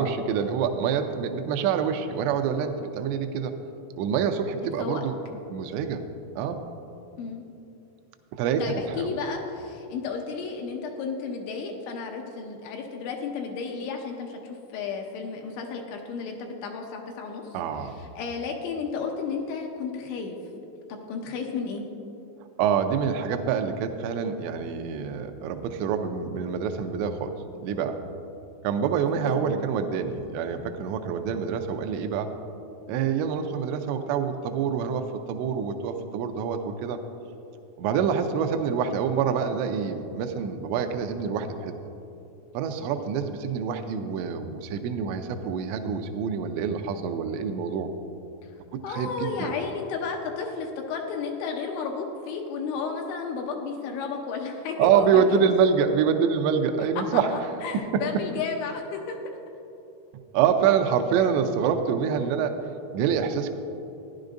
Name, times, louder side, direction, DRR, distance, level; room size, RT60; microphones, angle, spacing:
voice 1, 0.0-3.5 4.0-5.2 5.5-6.0 6.4-6.6 8.3-8.6 8.9-9.1 17.5-18.0 22.6-27.3 27.6-28.0 28.6-32.3 32.9-37.0 37.8-41.7 42.5-47.9 48.7-49.5 54.8-57.3 57.9-58.0 60.3-62.6 62.9-63.5, right 7 dB, 80° right, 6 dB, 2.7 m, -26 dB
voice 2, 8.6-17.5 17.8-20.4 21.1-21.9 29.2-29.4 48.8-55.4 57.1-59.2, left 5 dB, 80° left, 2 dB, 2.9 m, -33 dB
14.5 x 11.0 x 2.6 m, 2.8 s
omnidirectional pair, 5.5 m